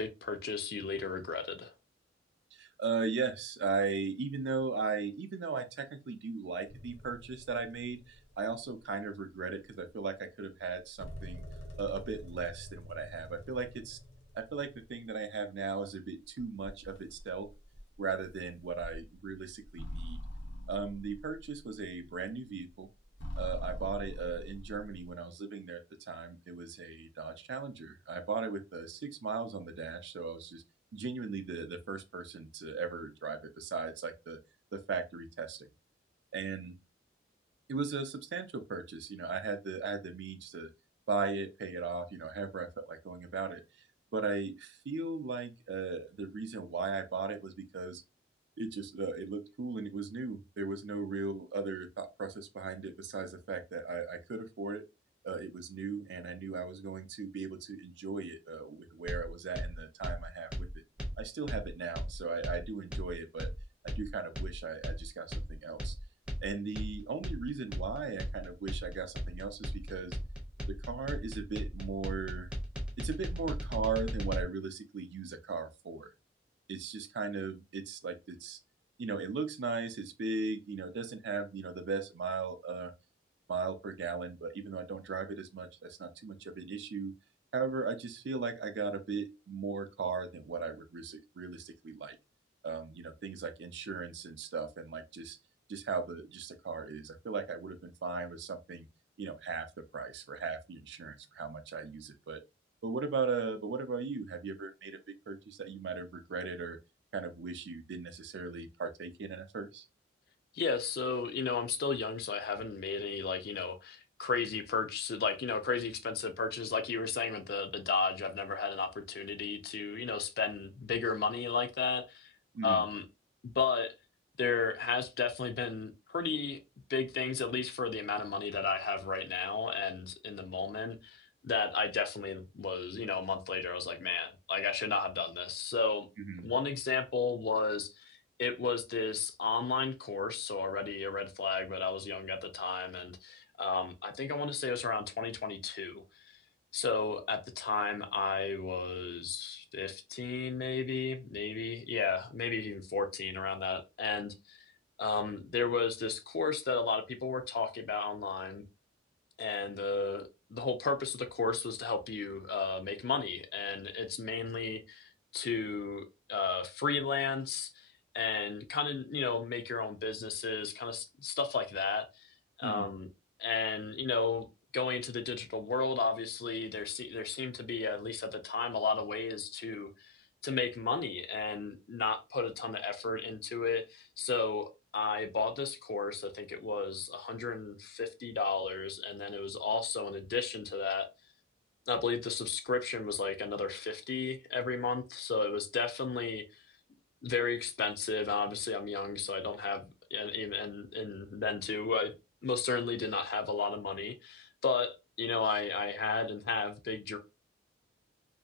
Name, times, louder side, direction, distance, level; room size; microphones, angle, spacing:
voice 1, 0.0-1.7 110.5-122.3 122.6-123.0 123.4-123.9 124.4-126.6 126.9-136.1 136.4-146.0 146.7-154.6 155.0-158.6 159.4-167.9 168.1-172.1 172.6-173.1 173.4-174.5 174.7-180.1 180.4-191.1 191.9-196.4 197.2-202.1 202.4-207.2, left 5 dB, 55° left, 0.4 m, -33 dB
voice 2, 2.5-11.4 11.8-14.0 14.3-17.5 18.0-20.2 20.7-22.9 23.4-25.8 26.1-30.6 30.9-34.4 34.7-35.7 36.3-36.7 37.7-40.7 41.1-43.6 44.1-48.0 48.6-54.8 55.2-60.7 61.2-63.5 64.0-66.0 66.4-70.2 70.9-72.5 73.0-76.1 76.7-78.6 79.0-82.9 83.5-87.1 87.5-92.2 92.6-95.4 95.7-98.9 99.2-99.7 99.9-102.4 102.8-105.0 105.3-106.8 107.1-109.8 122.5-122.9 136.2-136.5 172.6-172.9, right 4 dB, 70° right, 0.4 m, -37 dB
sound 1, 6.7-8.8 9.5-9.6 10.7-15.8 16.4-22.2 22.7-25.1, equal, 80° left, 0.8 m, -45 dB
sound 2, 59.1-74.4, equal, 5° right, 0.5 m, -37 dB
2.6 x 2.4 x 2.3 m
head